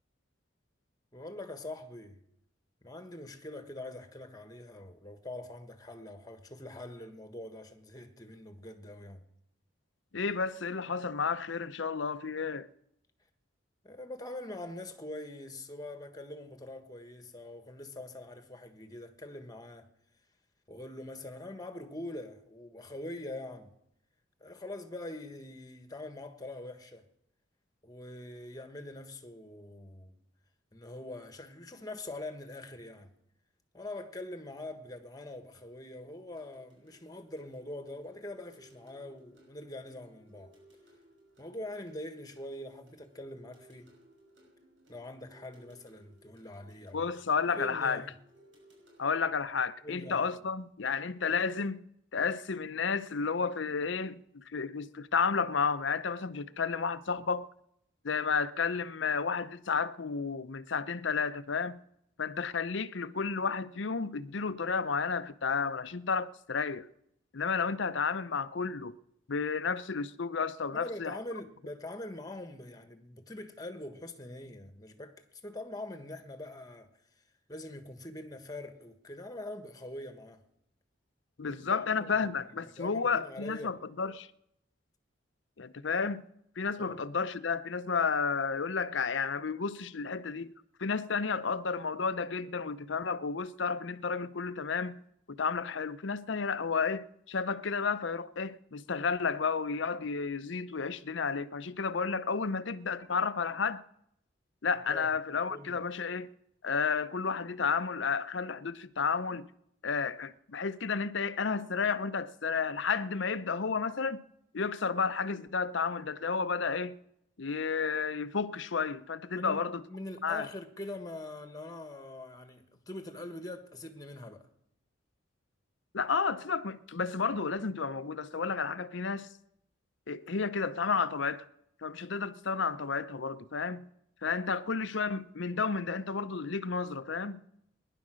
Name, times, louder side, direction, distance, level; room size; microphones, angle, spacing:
voice 1, 1.1-2.2 2.8-9.2 13.8-19.9 20.7-23.8 24.4-27.0 27.8-30.2 30.7-33.1 33.7-40.5 41.4-43.9 44.9-47.1 47.5-48.2 49.8-50.3 70.7-77.2 77.5-80.4 81.5-83.8 86.8-87.0 104.9-105.1 105.5-105.7 119.4-119.6 119.9-124.5 134.3-134.4, left 1 dB, 20° left, 1.4 m, -44 dB
voice 2, 10.1-12.7 46.9-48.0 49.0-51.9 52.1-57.5 58.0-61.8 62.2-66.9 67.3-68.9 69.3-71.2 81.4-84.3 85.6-86.3 86.6-90.5 90.8-95.0 95.3-103.8 104.6-106.3 106.6-109.5 109.8-114.2 114.5-117.0 117.4-119.8 120.2-120.5 125.9-129.3 130.1-131.4 131.8-133.9 134.2-137.4, left 5 dB, 65° left, 0.6 m, -32 dB
sound 1, 36.3-49.1, right 1 dB, 70° right, 5.8 m, -62 dB
20.5 x 11.0 x 6.3 m
head